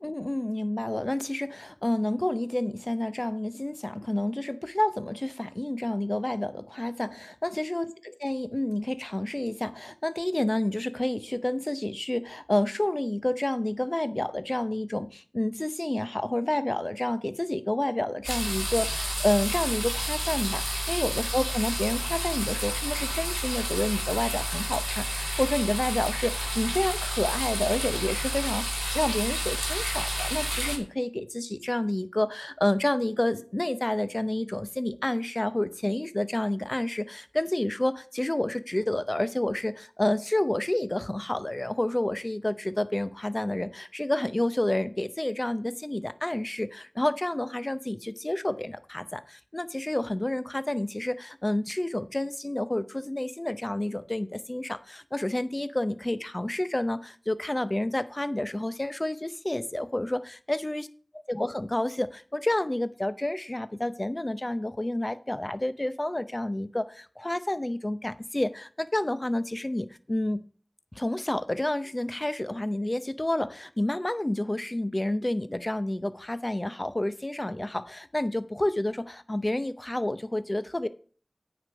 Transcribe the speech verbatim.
嗯嗯，明白了。那其实，呃，能够理解你现在这样的一个心想，可能就是不知道怎么去反应这样的一个外表的夸赞。那其实有几个建议，嗯，你可以尝试一下。那第一点呢，你就是可以去跟自己去，呃，树立一个这样的一个外表的这样的一种，嗯，自信也好，或者外表的这样给自己一个外表的这样的一个，嗯、这样的一个夸赞吧。因为有的时候可能别人夸赞你的时候，他们是真心的觉得你的外表很好看，或者说你的外表是嗯非常可爱的，而且也是非常让别人所欣赏的。那其实你可以给自己这样的一个，嗯、这样的一个内在的这样的一种心理暗示啊，或者潜意识的这样的一个暗示，跟自己说，其实我是值得的，而且我是，呃，是我是一个很好的人，或者说我是一个值得别人夸赞的人，是一个很优秀的人，给自己这样的一个心理的暗示，然后这样的话让自己去接受别人的夸赞。那其实有很多人夸赞你，其实嗯是一种真心的或者出自内心的这样的一种对你的欣赏。那首先第一个，你可以尝试着呢，就看到别人在夸你的时候，先说一句谢谢，或者说哎就是谢谢我很高兴，用这样的一个比较真实啊、比较简短的这样一个回应来表达对对方的这样的一个夸赞的一种感谢。那这样的话呢，其实你嗯。从小的这样的事情开始的话，你练习多了，你慢慢的你就会适应别人对你的这样的一个夸赞也好，或者欣赏也好，那你就不会觉得说啊，别人一夸我就会觉得特别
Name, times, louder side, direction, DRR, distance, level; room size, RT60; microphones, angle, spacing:
voice 1, 0.0-7.9 8.2-60.9 61.3-70.4 70.9-80.9, left 1 dB, 40° left, 13 dB, 0.6 m, -29 dB
sound 1, 18.2-30.8, equal, ahead, 3.7 m, -30 dB
9.5 x 5.1 x 7.7 m, 0.41 s
wide cardioid pair, 45°, 0 cm